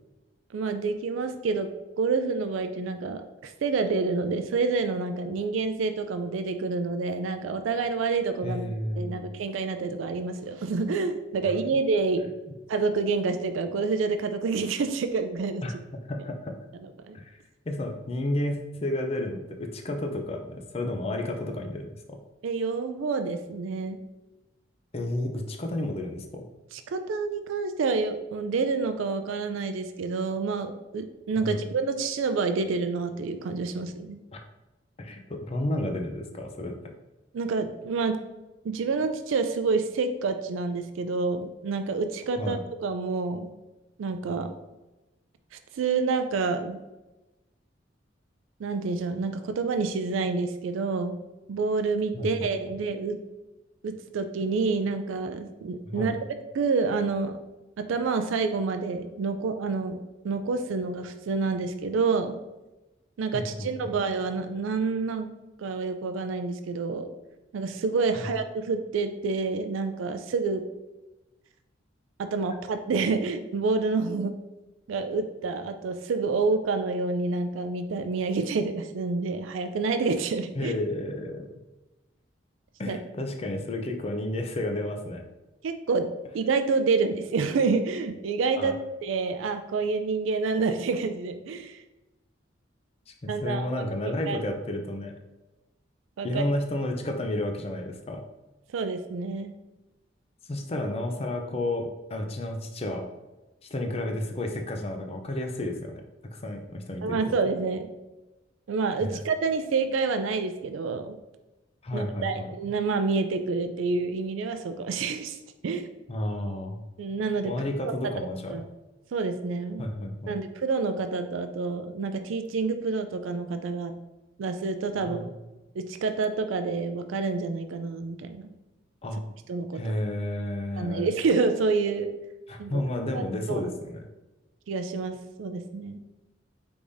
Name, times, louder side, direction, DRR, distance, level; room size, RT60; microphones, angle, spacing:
voice 1, 0.5-1.7 2.0-8.6 9.0-12.2 12.7-15.6 16.8-17.2 22.4-24.0 26.7-34.2 37.3-38.2 38.6-43.5 44.0-44.5 45.7-46.8 48.6-51.2 51.5-53.2 53.8-56.2 56.5-57.3 57.8-60.0 60.2-62.4 63.2-65.3 65.6-67.1 67.5-70.6 72.2-74.3 74.9-80.7 82.9-83.0 85.6-86.1 86.3-91.8 93.3-93.7 94.0-94.4 96.2-96.4 98.7-99.5 107.0-107.9 108.7-111.2 111.9-115.4 115.6-115.9 117.0-117.5 117.8-118.1 118.5-118.6 119.1-119.8 120.3-123.9 124.4-125.2 125.8-128.5 129.5-129.8 130.8-132.1 132.6-132.7 133.1-133.2 133.5-133.7 134.7-136.0, right 4 dB, 85° right, 8 dB, 0.4 m, -28 dB
voice 2, 8.4-9.3 11.4-11.5 15.6-15.7 16.1-16.6 17.1-17.4 17.7-21.9 24.9-26.5 31.4-31.6 34.3-34.4 35.0-36.7 42.4-42.6 52.1-52.5 55.8-56.1 63.3-63.4 63.8-63.9 68.2-68.3 80.6-81.5 82.8-85.2 88.6-88.7 93.1-93.2 93.4-95.1 96.2-98.2 100.5-103.0 103.6-106.0 106.4-107.4 109.0-109.2 111.8-112.5 116.1-116.8 117.4-118.6 119.8-120.3 125.0-125.3 129.0-129.2 129.7-131.1 132.5-134.0, left 1 dB, 30° left, 4 dB, 0.5 m, -31 dB
4.8 x 3.5 x 2.6 m, 1.0 s
head